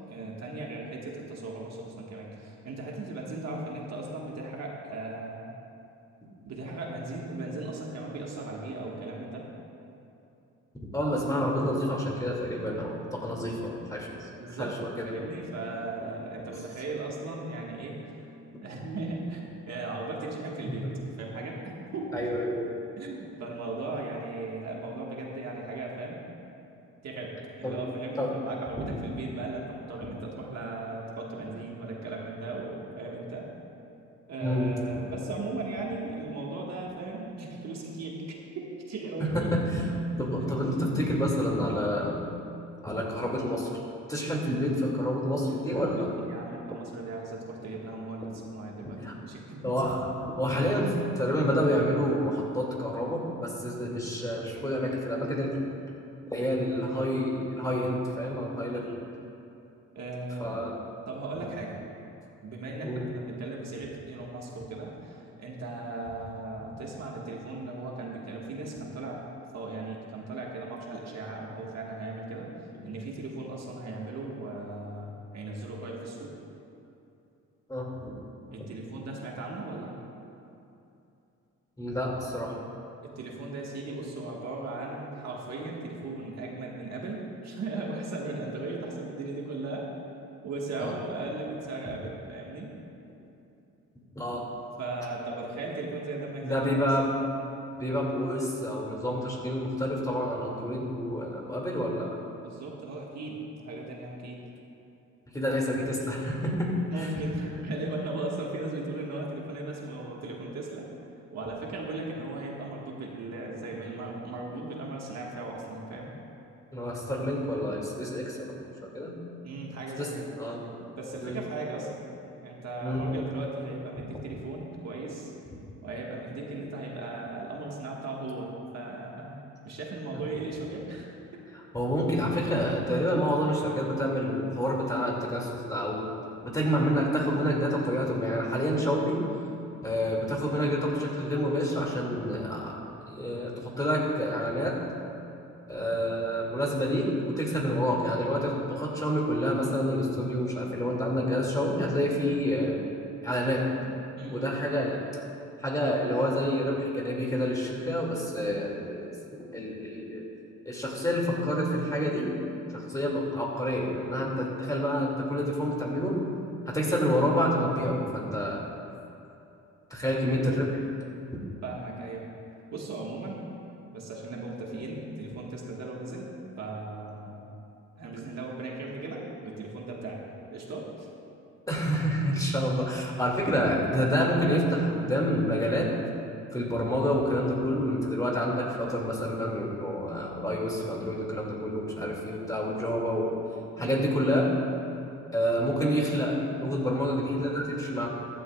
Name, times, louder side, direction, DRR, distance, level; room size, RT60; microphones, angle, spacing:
voice 1, 0.1-5.5 6.5-9.5 14.1-14.8 15.0-18.3 18.6-22.3 23.0-26.2 27.0-33.5 34.3-39.5 45.6-49.8 58.7-59.1 60.0-60.6 61.1-61.8 62.4-72.5 72.8-76.3 78.5-79.9 83.0-89.9 90.4-92.7 94.8-96.8 102.4-104.4 106.9-110.9 111.3-116.1 119.4-120.3 121.0-122.0 122.4-125.3 125.8-131.4 154.2-154.6 171.6-172.3 172.7-173.4 173.9-176.3 176.6-177.4 178.0-180.2 180.5-181.1 193.8-194.1, right 2 dB, 60° right, -2 dB, 1.6 m, -37 dB
voice 2, 10.9-15.1 20.7-20.9 22.1-22.6 27.6-27.8 28.2-28.3 28.9-29.0 34.4-34.7 39.2-39.9 40.2-42.2 42.8-43.7 44.1-46.1 49.0-49.1 49.6-50.0 50.4-55.6 56.3-58.9 60.4-60.7 62.8-63.1 77.7-78.1 81.8-82.5 90.8-90.9 94.2-94.5 96.4-97.1 97.8-102.1 105.3-107.1 116.7-118.5 118.9-119.2 120.0-120.1 120.4-120.8 121.2-121.4 122.8-123.1 131.5-136.1 136.4-139.2 139.8-142.8 143.1-143.5 143.8-144.8 145.7-152.8 153.2-153.7 154.3-155.0 155.6-159.1 159.5-160.2 160.7-162.3 162.7-166.2 166.7-168.6 169.9-170.8 171.3-171.4 181.7-185.9 186.5-193.3 193.8-194.5 195.3-198.1, equal, 10° left, -2 dB, 2.3 m, -28 dB
14.5 x 11.0 x 2.4 m, 2.7 s
cardioid pair, 90°, 30 cm